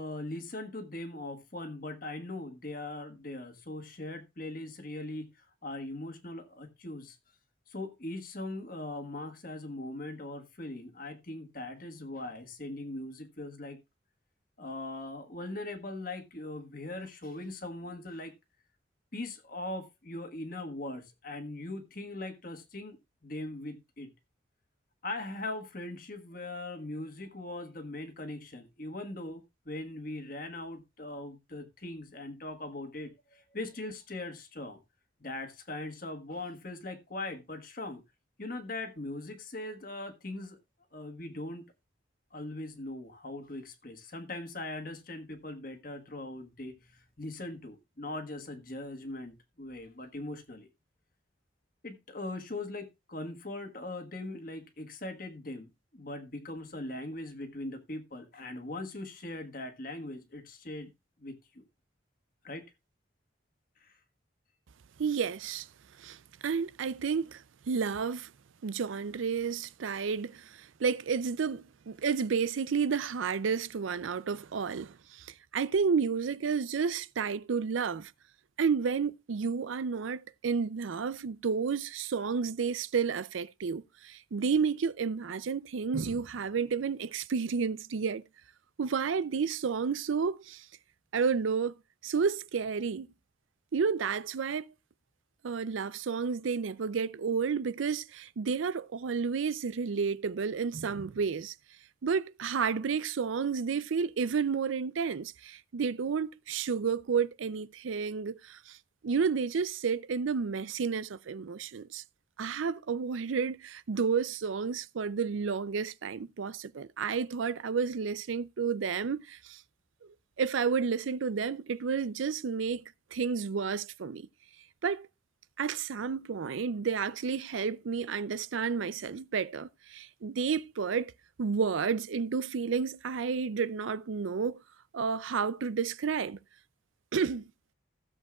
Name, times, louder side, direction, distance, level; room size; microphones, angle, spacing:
voice 1, 0.0-7.2 7.7-13.8 14.6-18.3 19.1-24.1 25.0-34.8 35.2-38.0 38.4-40.6 40.9-41.6 42.3-50.7 51.8-60.9 61.2-61.6 62.4-62.7 63.8-64.0, left 2 dB, 45° left, 1.5 m, -40 dB
voice 2, 65.0-65.7 66.0-68.3 68.6-78.1 78.6-88.2 88.8-90.7 91.1-91.7 92.0-93.1 93.7-94.7 95.4-101.5 102.0-108.8 109.0-112.0 112.4-119.6 120.4-122.8 123.1-124.3 124.8-125.1 125.6-131.1 131.4-134.6 134.9-136.4 137.1-137.5, right 5 dB, 90° right, 0.5 m, -31 dB
16.0 x 7.5 x 2.4 m
head